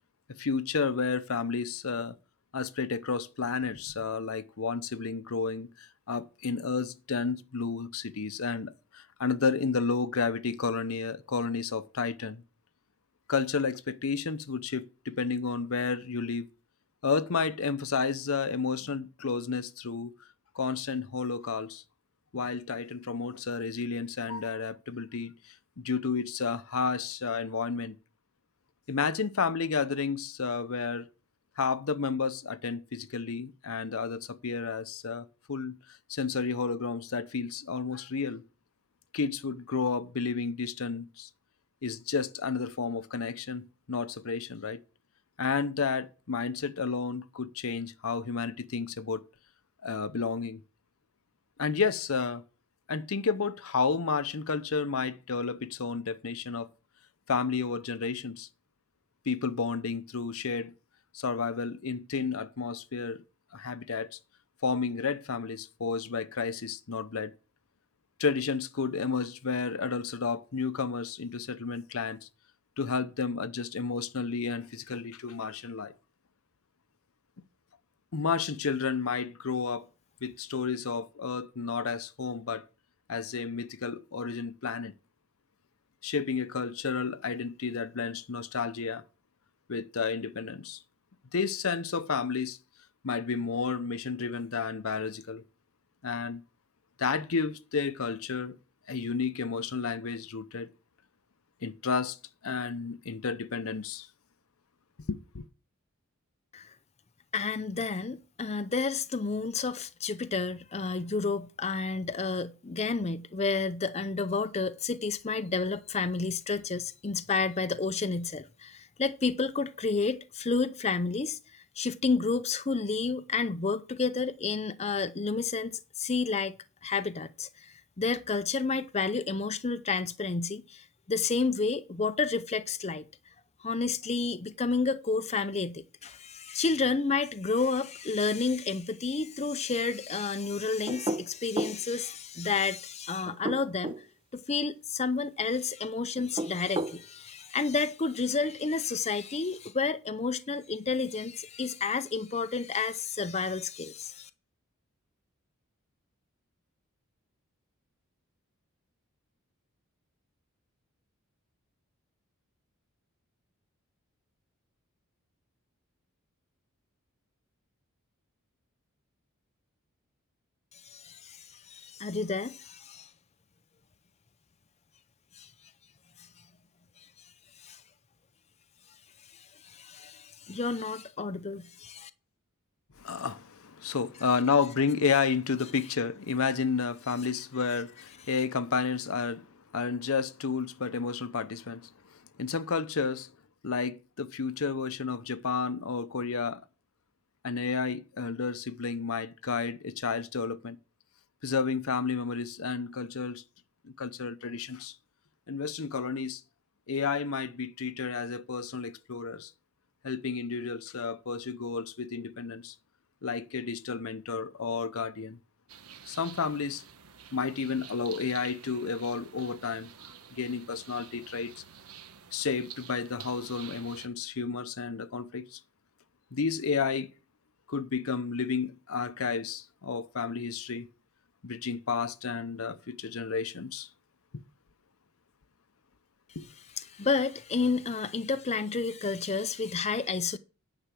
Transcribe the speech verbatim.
A future where families uh, are split across planets, uh, like one sibling growing up in Earth's dense blue cities and another in the low gravity colony, colonies of Titan. Cultural expectations would shift depending on where you live. Earth might emphasize uh, emotional closeness through constant holocalls, while Titan promotes uh, resilience and adaptability due to its uh, harsh uh, environment. Imagine family gatherings uh, where half the members attend physically and the others appear as uh, full sensory holograms that feels almost real. Kids would grow up believing distance is just another form of connection, not separation, right? And that mindset alone could change how humanity thinks about uh, belonging. And yes, uh, and think about how Martian culture might develop its own definition of family over generations. People bonding through shared survival in thin atmosphere habitats, forming red families forged by crisis, not blood. Traditions could emerge where adults adopt newcomers into settlement clans to help them adjust emotionally and physically to Martian life. Martian children might grow up with stories of Earth not as home but as a mythical origin planet, shaping a cultural identity that blends nostalgia with uh, independence. This sense of families might be more mission driven than biological, and that gives their culture a unique emotional language rooted in trust and interdependence. And then uh, there's the moons of Jupiter, uh, Europe, and uh, Ganymede, where the underwater cities might develop family structures inspired by the ocean itself. Like people could create fluid families, shifting groups who live and work together in uh, luminescent sea like habitats. Their culture might value emotional transparency the same way water reflects light, honestly becoming a core family ethic. Children might grow up learning empathy through shared uh, neural links experiences that uh, allow them to feel someone else's emotions directly. And that could result in a society where emotional intelligence is as important as survival skills. Are you there? You're not audible. So uh, now bring A I into the picture. Imagine uh, families where A I companions are aren't just tools but emotional participants. In some cultures, like the future version of Japan or Korea, an A I elder sibling might guide a child's development, preserving family memories and cultural cultural traditions. In Western colonies, A I might be treated as a personal explorers, helping individuals uh, pursue goals with independence, like a digital mentor or guardian. Some families might even allow A I to evolve over time, gaining personality traits shaped by the household emotions, humors, and conflicts. These A I could become living archives of family history, bridging past and uh, future generations. But in uh, interplanetary cultures with high isolation,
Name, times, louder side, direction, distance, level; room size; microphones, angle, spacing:
voice 1, 0.4-2.2 2.5-12.4 13.3-16.5 17.0-20.1 20.5-21.8 22.3-25.3 25.8-28.0 28.9-31.1 31.6-35.8 36.1-38.4 39.1-41.3 41.8-44.8 45.4-49.2 49.8-50.6 51.6-52.4 52.9-56.7 57.3-58.5 59.3-60.7 61.1-63.2 63.5-64.2 64.6-67.3 68.2-72.3 72.8-75.9 78.1-79.9 80.2-82.6 83.1-84.9 86.0-89.0 89.7-90.8 91.3-92.6 93.0-95.4 96.0-96.4 97.0-98.6 98.9-100.7 101.6-102.2 102.4-104.1 105.1-105.5 183.0-189.4 189.7-191.9 192.4-193.3 193.6-196.6 197.4-200.8 201.4-203.4 203.8-205.0 205.5-206.4 206.9-209.5 210.0-212.7 213.2-215.4 216.1-216.8 217.3-219.9 220.3-221.6 222.3-225.6 226.3-227.1 227.7-230.9 231.4-233.9 234.3-234.4 236.4-236.5, left 5 dB, 75° left, 0.7 m, -31 dB
voice 2, 107.3-126.5 126.8-133.1 133.6-144.0 144.3-154.3 170.7-173.1 175.3-175.5 176.2-176.3 177.6-177.8 179.3-182.1 236.8-240.4, left 4 dB, 30° left, 0.5 m, -30 dB
sound 1, 140.9-141.8 143.3-144.0 146.2-147.0, right 1 dB, 25° right, 0.6 m, -32 dB
sound 2, 215.7-224.1, right 8 dB, 80° right, 1.2 m, -49 dB
10.0 x 5.8 x 7.5 m
head